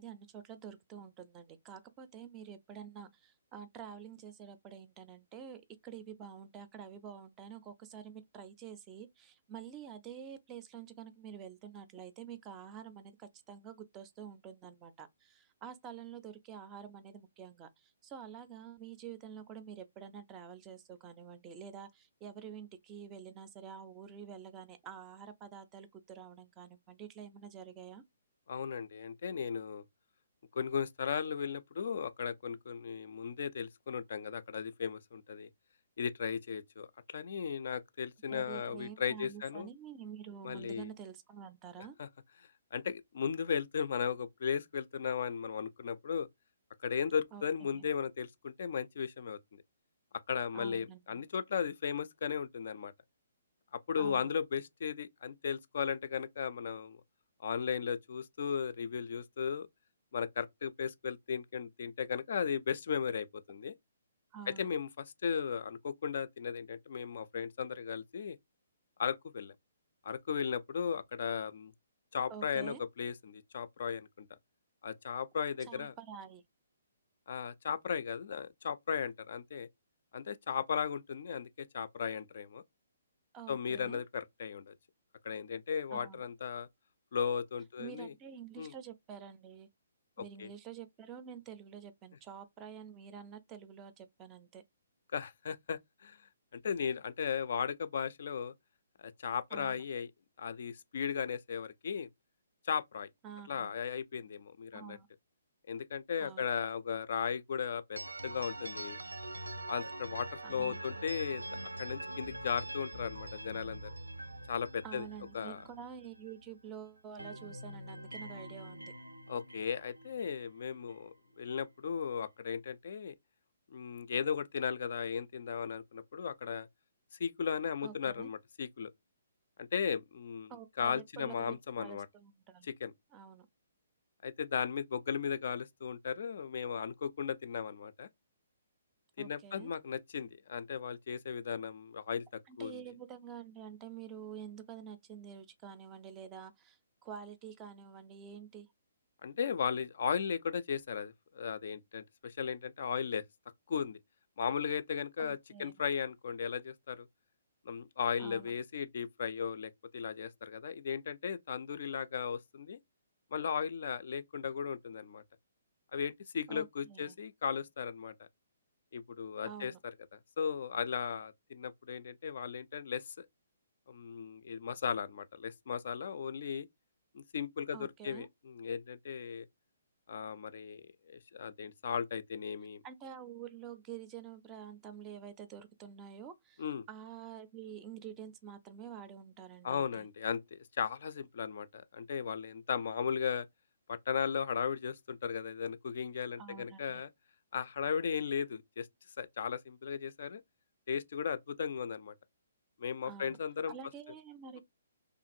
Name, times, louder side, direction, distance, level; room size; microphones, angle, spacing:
voice 1, 0.0-28.0 38.3-42.0 47.3-47.9 50.5-51.2 54.0-54.3 64.3-64.7 72.3-72.8 75.7-76.4 83.3-84.0 85.9-86.2 87.8-89.7 90.2-94.6 99.5-99.8 103.2-103.7 104.7-105.1 106.2-106.5 110.4-110.8 114.8-118.9 127.8-128.3 130.5-132.7 133.1-133.5 139.2-139.7 142.5-148.7 155.2-155.7 158.2-158.5 166.5-167.2 169.5-169.8 177.7-178.3 182.8-190.1 196.4-197.0 203.0-203.4 203.7-204.6, right 8 dB, 20° right, 0.4 m, -48 dB
voice 2, 28.5-29.8 30.5-35.5 36.0-39.7 40.4-40.9 42.0-42.1 42.7-46.3 46.8-49.6 50.3-52.9 53.7-57.0 57.4-59.7 60.1-63.7 64.5-68.4 69.0-69.5 70.0-71.7 72.1-74.3 74.8-75.9 77.3-79.7 80.1-82.6 83.5-84.7 85.2-86.7 87.1-88.1 88.6-88.7 90.2-90.5 95.1-96.2 96.5-98.5 99.0-100.1 100.4-102.1 102.6-103.1 103.5-105.0 105.7-109.0 109.7-113.9 114.5-115.1 115.3-115.6 119.3-123.1 123.7-126.7 127.2-128.9 129.6-130.5 130.8-132.1 132.6-132.9 134.2-138.1 139.2-142.8 149.2-153.2 153.7-154.0 154.4-157.1 157.7-162.8 163.3-165.2 165.9-168.3 168.9-173.3 173.9-176.7 177.1-179.4 180.1-182.8 186.6-186.9 189.6-193.5 193.9-197.1 197.5-198.9 199.2-200.4 200.9-202.1 202.8-203.7, left 7 dB, 55° left, 0.3 m, -36 dB
sound 1, 108.0-116.7 117.0-121.1, right 1 dB, 90° right, 0.5 m, -44 dB
2.8 x 2.5 x 2.4 m
figure-of-eight pair, 135°, 0 cm